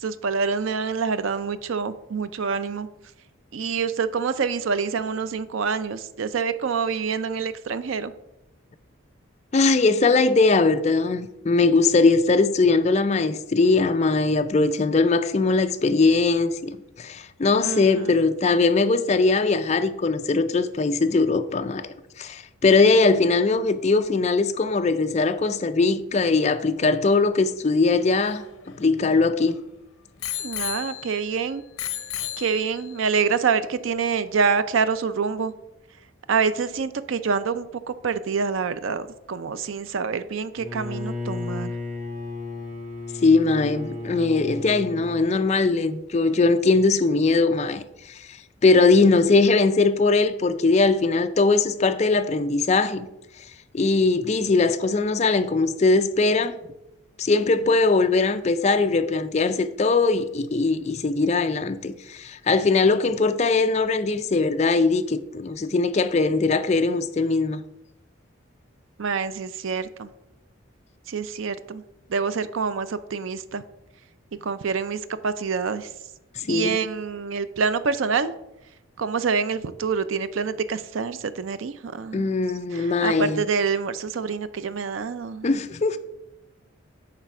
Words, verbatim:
Sus palabras me dan, la verdad, mucho, mucho ánimo. ¿Y usted cómo se visualiza en unos cinco años? ¿Ya se ve como viviendo en el extranjero? Ay, esa es la idea, ¿verdad? Me gustaría estar estudiando la maestría, ma, y aprovechando al máximo la experiencia. No sé, Ujú. pero también me gustaría viajar y conocer otros países de Europa, ma. Pero de ahí, al final mi objetivo final es como regresar a Costa Rica y aplicar todo lo que estudié allá, aplicarlo aquí. Ah, qué bien, qué bien. Me alegra saber que tiene ya claro su rumbo. A veces siento que yo ando un poco perdida, la verdad, como sin saber bien qué camino tomar. Sí, mae, eh, de ahí no, es normal, eh, yo, yo entiendo su miedo, mae, pero di, no se deje vencer por él, porque di, al final todo eso es parte del aprendizaje. Y di, si las cosas no salen como usted espera, siempre puede volver a empezar y replantearse todo y, y, y- y seguir adelante. Al final lo que importa es no rendirse, ¿verdad? Y di que usted tiene que aprender a creer en usted misma. Mae, sí es cierto, sí es cierto. Debo ser como más optimista y confiar en mis capacidades. Y Sí. en el plano personal, ¿cómo se ve en el futuro? ¿Tiene planes de casarse, de tener hijos? Mm, Aparte mae. del hermoso sobrino que yo me he dado.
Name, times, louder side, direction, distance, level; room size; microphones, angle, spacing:
voice 1, 0.0-2.9 3.5-8.1 17.6-18.1 30.4-31.6 32.4-35.5 36.3-41.7 69.0-70.1 71.1-71.8 72.1-73.6 74.3-75.9 76.5-78.3 79.0-82.4 82.7-85.5, right 5 dB, 70° right, 0.4 m, -26 dB
voice 2, 9.5-21.9 22.2-28.4 28.8-29.6 43.2-48.4 48.6-53.1 53.7-56.6 57.2-67.6 76.4-76.8 82.1-83.4 85.4-86.0, left 3 dB, 30° left, 0.4 m, -20 dB
Bicycle bell, 27.9-29.6 30.2-31.4 31.8-33.0 33.8-33.9, left 13 dB, 85° left, 0.6 m, -34 dB
Bowed string instrument, 40.5-45.3, left 2 dB, 40° right, 1.9 m, -33 dB
8.8 x 3.3 x 5.8 m
head